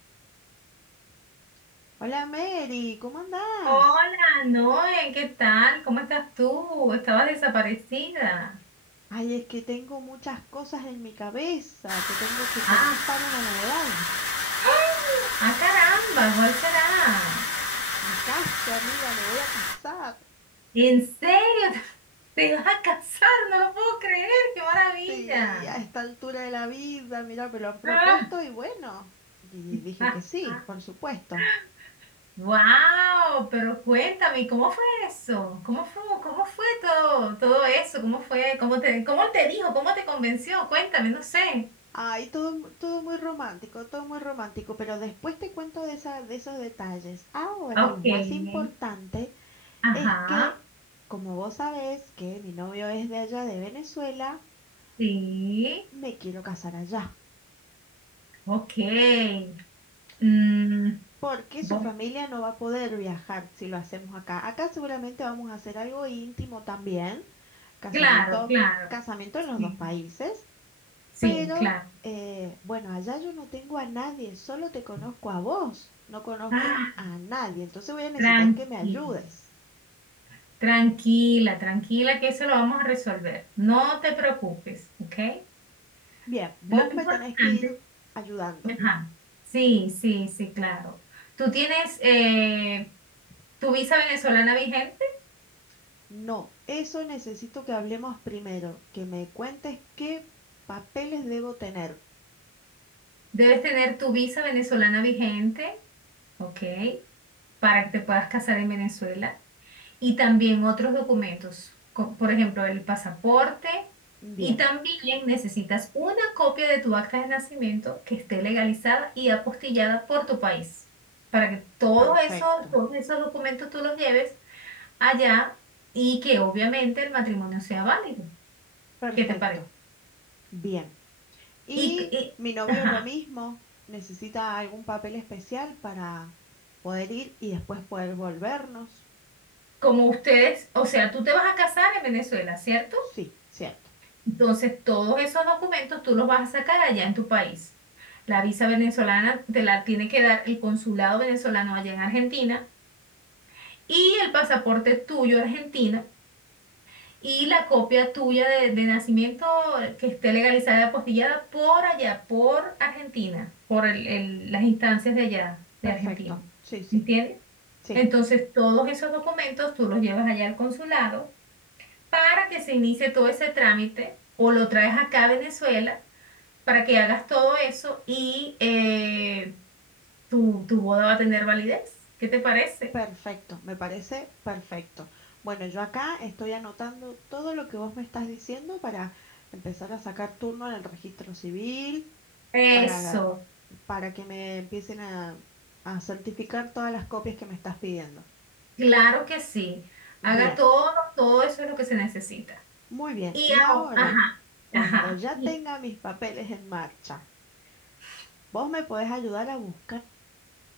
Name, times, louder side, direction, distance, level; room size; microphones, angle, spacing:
voice 1, 2.0-3.8 9.1-14.1 18.0-20.1 25.1-29.1 29.5-31.5 41.9-50.5 51.1-54.4 55.9-57.1 61.2-67.2 67.5-68.5 68.9-70.4 71.2-71.7 72.0-79.2 86.3-87.7 88.2-88.7 96.1-100.2 100.7-102.0 114.2-114.6 122.0-122.8 129.0-129.6 130.5-130.9 131.4-132.1 132.4-133.6 133.9-136.3 136.8-139.0 143.1-143.3 143.5-143.7 165.8-166.9 167.8-168.0 182.9-192.0 192.8-193.2 193.9-195.4 195.8-198.2 200.2-200.6 202.9-204.2 204.7-207.2 208.5-210.0, left 1 dB, 10° left, 0.4 m, -34 dB
voice 2, 3.6-8.6 12.7-13.0 14.6-17.5 20.7-21.9 22.4-25.7 27.8-28.3 29.7-30.2 30.4-30.6 31.4-31.6 32.4-41.7 47.7-48.7 49.8-50.5 55.0-55.8 58.5-59.6 60.2-61.0 61.6-61.9 67.9-68.9 69.6-69.9 71.2-71.8 76.5-76.9 78.2-79.0 80.6-85.4 86.7-87.7 88.6-89.1 89.5-90.9 91.4-92.9 93.6-95.1 103.3-105.8 106.4-107.0 107.6-109.3 109.8-111.6 112.0-113.9 114.4-120.7 121.3-125.5 125.9-128.3 129.2-129.6 131.8-132.3 132.7-133.0 139.8-143.0 144.3-147.6 148.1-152.6 153.6-156.0 156.9-166.4 166.9-167.3 167.9-171.3 172.1-174.1 174.4-176.0 176.7-179.6 180.3-181.9 182.2-183.0 192.5-193.3 198.8-199.8 200.2-202.4 203.3-204.3 204.7-205.5 208.0-208.2, right 3 dB, 40° right, 0.9 m, -23 dB
sound 1, 11.9-19.7, left 3 dB, 50° left, 0.8 m, -28 dB
3.7 x 2.4 x 3.2 m
head